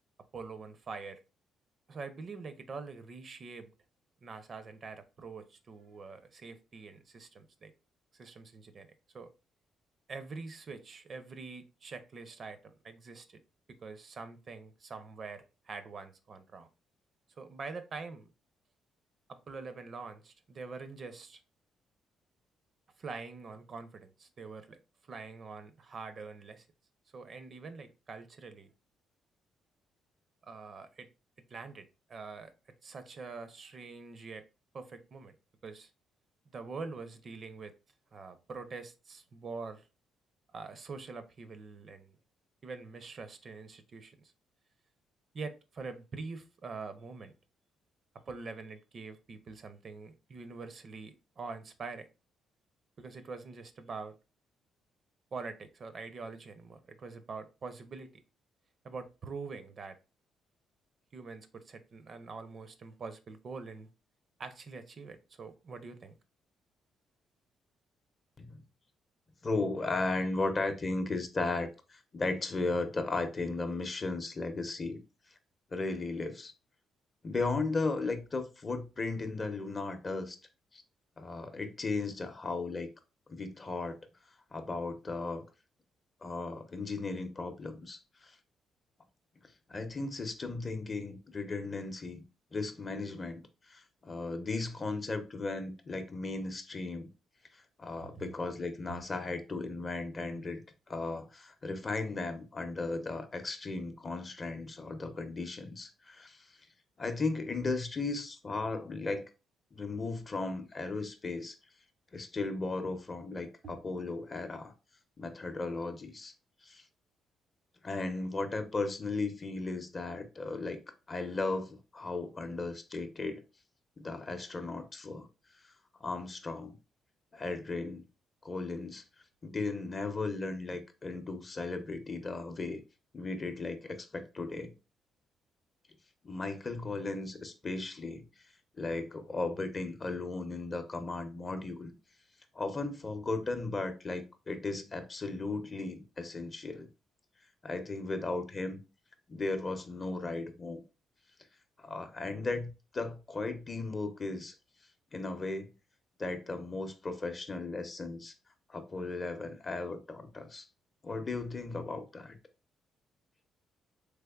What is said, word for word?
Apollo one fire. So I believe like it all like reshaped NASA's entire approach to uh, safety and systems, like systems engineering. So every switch, every checklist item existed because something somewhere had once gone wrong. So by the time Apollo eleven launched, they weren't just flying on confidence, they were like flying on hard earned lessons. So, and even like culturally, uh, it, it landed uh, at such a strange yet perfect moment because the world was dealing with uh, protests, war, uh, social upheaval, and even mistrust in institutions. Yet, for a brief uh, moment, Apollo eleven it gave people something universally awe-inspiring because it wasn't just about politics or ideology anymore. It was about possibility, about proving that humans could set an, an almost impossible goal and actually achieve it. So, what do you think? True, and what I think is that that's where the I think the mission's legacy really lives. Beyond the like the footprint in the lunar dust, uh, it changed how like we thought about the uh, engineering problems. I think system thinking, redundancy, risk management, uh, these concepts went like mainstream uh, because like NASA had to invent and re uh, refine them under the extreme constraints or the conditions. I think industries far like removed from aerospace still borrow from like Apollo era methodologies. And what I personally feel is that uh, like I love how understated the astronauts were. Armstrong, Aldrin, Collins, they never learned like into celebrity the way we did like expect today. Michael Collins especially, like orbiting alone in the command module, often forgotten but like it is absolutely essential. I think without him there was no ride home. Uh, and that the quiet teamwork is in a way that the most professional lessons Apollo eleven ever taught us. What do you think about that?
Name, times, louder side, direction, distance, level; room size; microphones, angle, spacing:
voice 1, 0.3-1.2 1.9-3.7 4.2-7.7 8.1-8.9 9.1-9.3 10.1-13.4 13.7-16.7 17.4-18.3 19.3-21.4 23.0-24.8 25.1-26.7 27.1-28.7 30.5-31.1 31.5-32.5 32.8-34.5 34.7-35.3 35.6-35.9 36.5-37.7 38.1-39.9 40.5-42.2 42.6-44.3 45.3-47.3 48.3-52.1 53.0-54.2 55.3-58.1 58.8-60.0 61.1-63.9 64.4-66.1 113.6-113.8, right 4 dB, 45° right, 0.5 m, -44 dB
voice 2, 69.4-75.0 75.7-76.5 77.2-80.4 80.7-80.8 81.2-82.9 83.3-83.9 84.5-85.4 86.2-88.4 89.7-92.2 92.5-97.1 97.5-100.6 100.9-106.5 107.0-109.2 109.7-111.5 112.1-114.7 115.2-116.3 116.6-116.8 117.8-120.8 121.1-123.4 124.0-125.3 126.0-126.8 127.3-128.0 128.4-129.0 129.4-132.8 133.1-134.7 136.2-138.2 138.8-141.9 142.5-146.9 147.6-148.8 149.3-150.8 151.8-154.5 155.1-155.7 156.2-158.3 158.7-160.7 161.0-162.4, left 3 dB, 35° left, 0.6 m, -36 dB
3.3 x 3.3 x 2.3 m
cardioid pair, 90°, 0 cm